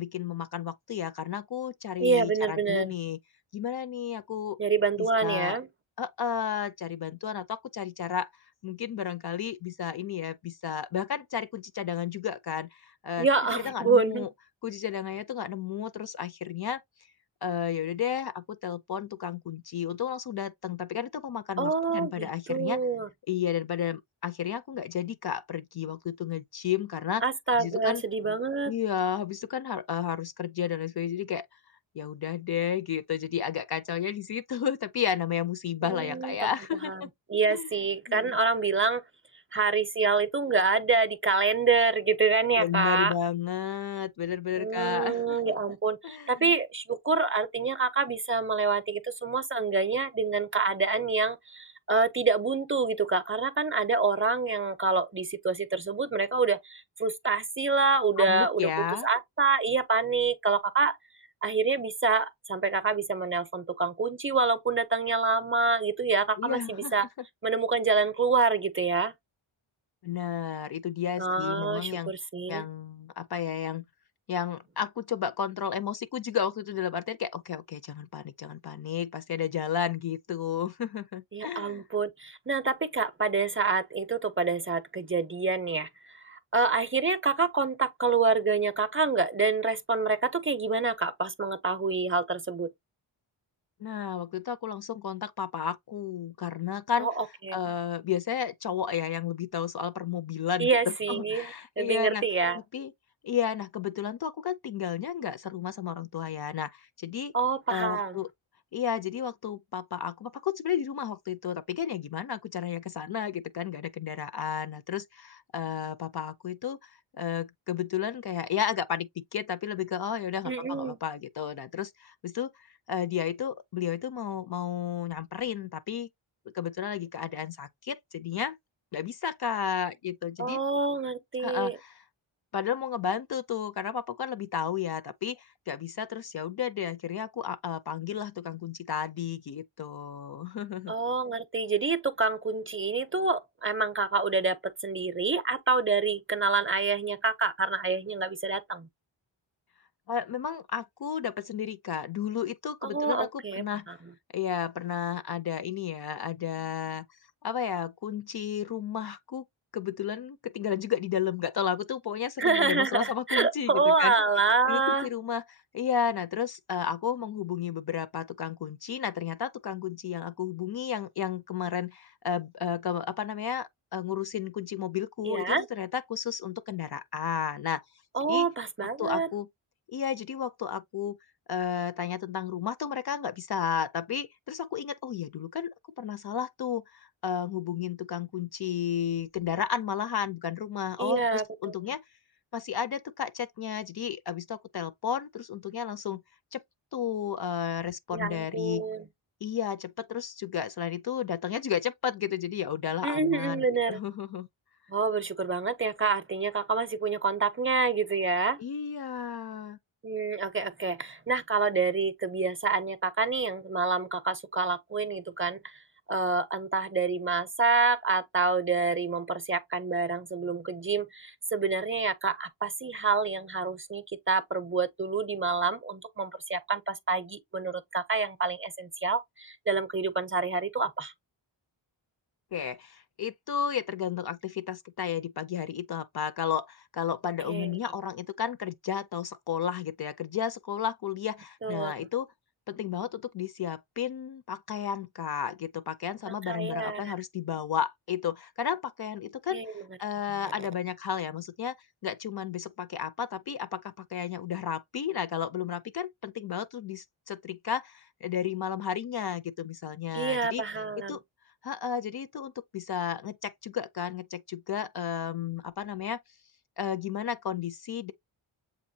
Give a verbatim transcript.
bikin memakan waktu ya, karena aku Iya, cari bener cara dulu bener. nih, gimana nih aku Nyari bantuan bisa ya? heeh, cari bantuan atau aku cari cara mungkin barangkali bisa ini ya, bisa bahkan cari kunci cadangan juga kan, eee, Ya tapi ternyata nggak ampun. nemu, kunci cadangannya tuh nggak nemu, terus akhirnya, eee, ya udah deh aku telepon tukang kunci, untung langsung dateng, tapi kan itu memakan waktu dan Oh, pada gitu. akhirnya iya, dan pada akhirnya aku nggak jadi Kak pergi waktu itu nge-gym karena di situ Astaga, kan sedih banget. iya, habis itu kan ha eee, harus kerja dan lain sebagainya, jadi kayak, ya udah deh gitu, jadi agak kacaunya di situ, tapi ya namanya musibah lah ya Kak Mmm, ya. paham paham. Iya sih, kan Iya. orang bilang hari sial itu nggak ada di kalender gitu kan ya, Bener Kak? banget, bener bener Kak. Mmm, ya ampun. Tapi syukur artinya Kakak bisa melewati itu semua seenggaknya dengan keadaan yang, eee, tidak buntu gitu, Kak. Karena kan ada orang yang kalau di situasi tersebut mereka udah frustasi lah, udah Panik udah putus ya. asa iya panik. Kalau Kakak akhirnya bisa sampai Kakak bisa menelpon tukang kunci walaupun datangnya lama gitu ya, Kakak Iya. masih bisa menemukan jalan keluar gitu ya? Bener, itu dia sih Oh, memang yang syukur yang sih. apa ya, yang yang aku coba kontrol emosiku juga waktu itu dalam artian kayak, "Oke oke, jangan panik jangan panik, pasti ada jalan," gitu. Ya ampun. Nah tapi Kak, pada saat itu tuh, pada saat kejadian ya, eee, akhirnya Kakak kontak keluarganya Kakak nggak? Dan respon mereka tuh kayak gimana Kak, pas mengetahui hal tersebut? Nah, waktu itu aku langsung kontak papa aku, karena kan, Oh, oke. eee, biasanya cowok ya yang lebih tahu soal permobilan Iya gitu. sih, lebih Iya, nah ngerti ya. tapi iya, nah kebetulan tuh aku kan tinggalnya nggak serumah sama orang tua ya. Nah, jadi, Oh, eee, waktu paham. iya, jadi waktu papa aku papaku sebenarnya di rumah waktu itu, tapi kan ya gimana aku caranya ke sana gitu kan, nggak ada kendaraan. Nah terus, eee, papa aku itu, eee, kebetulan kayak ya agak panik dikit, tapi lebih ke, "Oh ya udah nggak papa nggak Mhm. papa," gitu. Nah terus habis itu, eee, dia itu beliau itu mau mau nyamperin, tapi kebetulan lagi keadaan sakit, jadinya nggak bisa Kak, gitu. Jadi Oh, ngerti. heeh, padahal mau ngebantu tuh, karena papaku kan lebih tahu ya, tapi nggak bisa, terus ya udah deh akhirnya aku a eee, panggil lah tukang kunci tadi, gitu. Oh, ngerti. Jadi tukang kunci ini tuh emang Kakak udah dapet sendiri atau dari kenalan ayahnya Kakak, karena ayahnya nggak bisa datang? Eee, memang aku dapat sendiri, Kak. Dulu itu Oh, kebetulan aku oke, pernah paham. ya pernah ada ini ya, ada apa ya, kunci rumahku kebetulan ketinggalan juga di dalam, nggak tahu lah, aku tuh pokoknya sering ada masalah sama kunci gitu kan. Ini kunci Oalah. rumah iya, nah terus, eee, aku menghubungi beberapa tukang kunci, nah ternyata tukang kunci yang aku hubungi yang yang kemarin, eee eee, ke apa namanya, eee, ngurusin kunci mobilku, itu tuh Iya? ternyata khusus untuk kendaraan. Nah, jadi Oh, pas waktu banget. aku iya, jadi waktu aku, eee, tanya tentang rumah tuh mereka nggak bisa, tapi terus aku ingat, "Oh iya dulu kan aku pernah salah tuh, eee, ngubungin tukang kunci kendaraan malahan, bukan rumah." Oh, Iya, terus betul. untungnya masih ada tuh Kak chat-nya. Jadi habis itu aku telepon, terus untungnya langsung cepet tuh, eee, Ya respon dari ampun. iya cepet, terus juga selain itu datangnya juga cepet gitu, jadi ya udahlah Mhm aman mhm, gitu. bener. Oh, bersyukur banget ya, Kak, artinya Kakak masih punya kontaknya gitu ya? Iya. Mmm, oke oke. Nah, kalau dari kebiasaannya Kakak nih yang semalam Kakak suka lakuin gitu kan, eee, entah dari masak atau dari mempersiapkan barang sebelum ke gym, sebenarnya ya, Kak, apa sih hal yang harusnya kita perbuat dulu di malam untuk mempersiapkan pas pagi menurut Kakak yang paling esensial dalam kehidupan sehari-hari itu apa? Oke, itu ya tergantung aktivitas kita ya di pagi hari itu apa. Kalau kalau pada umumnya Oke, orang itu kan kerja atau sekolah gitu ya, kerja, sekolah, kuliah. Nah, betul. itu penting banget untuk disiapin pakaian, Kak, gitu. Pakaian sama barang-barang apa Pakaian, yang harus dibawa itu. Karena pakaian itu kan, oke, eee, mengerti. ada banyak hal ya, maksudnya nggak cuman besok pakai apa, tapi apakah pakaiannya udah rapi. Nah, kalau belum rapi kan penting banget tuh disetrika dari malam harinya gitu misalnya. Iya, Jadi itu paham. heeh, jadi itu untuk bisa ngecek juga kan, ngecek juga, mmm, apa namanya, eee, gimana kondisi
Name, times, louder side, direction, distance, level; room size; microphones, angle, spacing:
voice 1, 0.0-3.2 3.5-4.6 5.0-5.6 6.0-8.3 8.6-14.3 14.6-16.8 17.4-22.8 23.3-27.2 27.6-28.0 28.7-31.5 31.9-37.1 37.5-37.8 38.1-38.4 42.6-45.5 46.0-46.4 58.2-59.1 66.4-67.0 70.0-72.1 72.5-73.8 74.3-81.8 93.8-97.1 97.5-102.2 102.7-102.9 103.2-107.3 107.7-108.3 108.7-116.9 117.2-126.1 126.5-128.6 128.9-130.6 131.4-132.0 132.5-140.9 150.1-153.9 154.3-157.1 157.4-159.4 159.7-164.1 164.7-177.8 178.3-178.5 179.0-179.5 179.9-181.2 181.5-192.0 192.5-196.2 196.5-196.6 196.9-198.8 199.4-204.5 208.6-209.8 232.5-242.3 242.7-251.8 252.0-260.6 261.1-261.2 261.6-266.2 266.8-268.1, left 9 dB, 50° left, 0.5 m, -32 dB
voice 2, 2.0-2.9 4.6-5.7 13.2-14.3 21.6-23.1 27.2-28.7 35.8-36.5 36.8-37.0 37.3-39.0 39.5-43.1 44.6-58.7 59.0-60.9 61.4-67.0 67.4-69.1 71.2-72.7 81.3-92.7 97.0-97.6 100.6-101.5 101.8-102.6 107.3-108.2 120.4-121.0 130.4-131.8 140.9-144.5 144.8-148.9 152.8-153.9 162.4-165.1 175.2-175.6 178.1-179.3 191.0-191.7 198.1-199.1 203.0-204.0 204.9-208.6 210.0-215.8 216.1-231.1 237.5-237.7 241.6-242.1 246.3-247.1 249.5-249.7 260.1-261.2, right 4 dB, 25° right, 0.6 m, -27 dB
7.2 x 2.5 x 2.7 m
wide cardioid pair, 75°, 50 cm